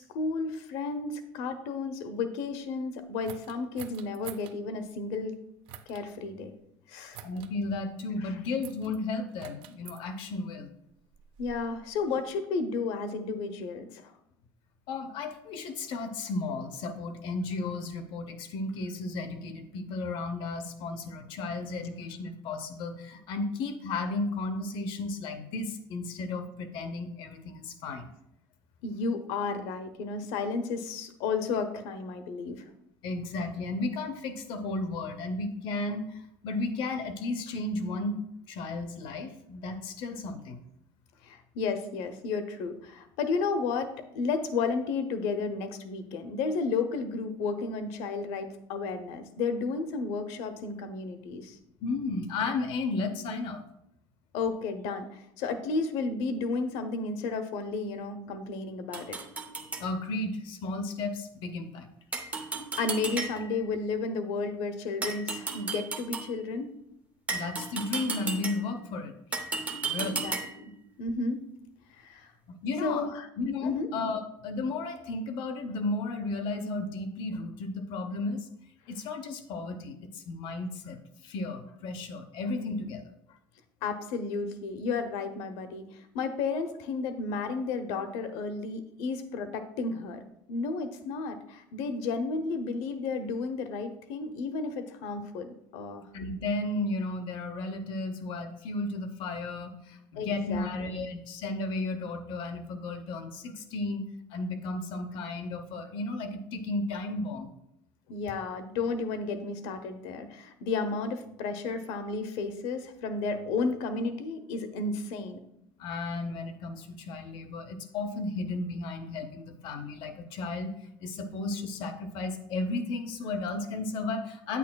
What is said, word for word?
School, friends, cartoons, vacations, while some kids never get even a single carefree day. I feel that too, but guilt won't help them. You know, action will. Yeah, so what should we do as individuals? Um, I think we should start small, support N G Os, report extreme cases, educated people around us, sponsor a child's education if possible, and keep having conversations like this instead of pretending everything is fine. You are right. You know, silence is also a crime, I believe. Exactly, and we can't fix the whole world, and we can, but we can at least change one child's life. That's still something. Yes, yes, you're true. But you know what? Let's volunteer together next weekend. There's a local group working on child rights awareness. They're doing some workshops in communities. Hmm, I'm in. Let's sign up. Okay, done. So at least we'll be doing something instead of only, you know, complaining about it. Agreed. Small steps, big impact. And maybe someday we'll live in the world where children get to be children. That's the dream, and we'll work for it. Really. Yeah. Mm-hmm. You know, So, you know, mhm. uh, the more I think about it, the more I realize how deeply rooted the problem is. It's not just poverty; it's mindset, fear, pressure, everything together. Absolutely, you are right, my buddy. My parents think that marrying their daughter early is protecting her. No, it's not. They genuinely believe they are doing the right thing, even if it's harmful. Oh, And then, you know, there are relatives who add fuel to the fire, get exactly. married, send away your daughter, and if a girl turns sixteen and becomes some kind of a, you know, like a ticking time bomb. Yeah, don't even get me started there. The amount of pressure family faces from their own community is insane. And when it comes to child labor, it's often hidden behind helping the family. Like a child is supposed to sacrifice everything so adults can survive. I'm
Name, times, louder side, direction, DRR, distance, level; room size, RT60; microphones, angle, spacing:
voice 1, 0.0-5.3 5.9-6.5 6.9-7.2 8.2-8.4 11.4-14.1 28.8-32.6 41.2-51.6 54.3-59.2 62.8-66.7 70.0-70.7 71.0-71.4 72.0-72.3 72.8-73.3 73.6-73.9 83.8-90.2 90.5-96.1 100.2-100.7 108.1-115.4, left 4 dB, 85° left, 9 dB, 0.8 m, -32 dB
sound 1, 3.2-4.6 5.7-6.1 7.1-7.5 8.6-9.0 9.4-10.0 10.9-12.3, right 9 dB, 60° right, 0.6 m, -47 dB
voice 2, 7.2-10.7 14.9-28.1 33.0-38.2 38.5-40.6 51.8-53.6 59.8-61.9 67.3-69.1 69.7-70.3 72.5-73.1 73.4-78.5 78.9-83.1 96.1-104.0 104.3-107.5 115.8-120.7 121.0-124.6, left 3 dB, 55° left, 8 dB, 0.8 m, -34 dB
sound 2, 58.9-59.9 62.1-63.7 65.0-66.4 67.3-68.8 69.3-70.7, right 4 dB, 15° right, 0.7 m, -34 dB
9.4 x 8.3 x 2.3 m, 0.77 s
cardioid pair, 165°, 10 cm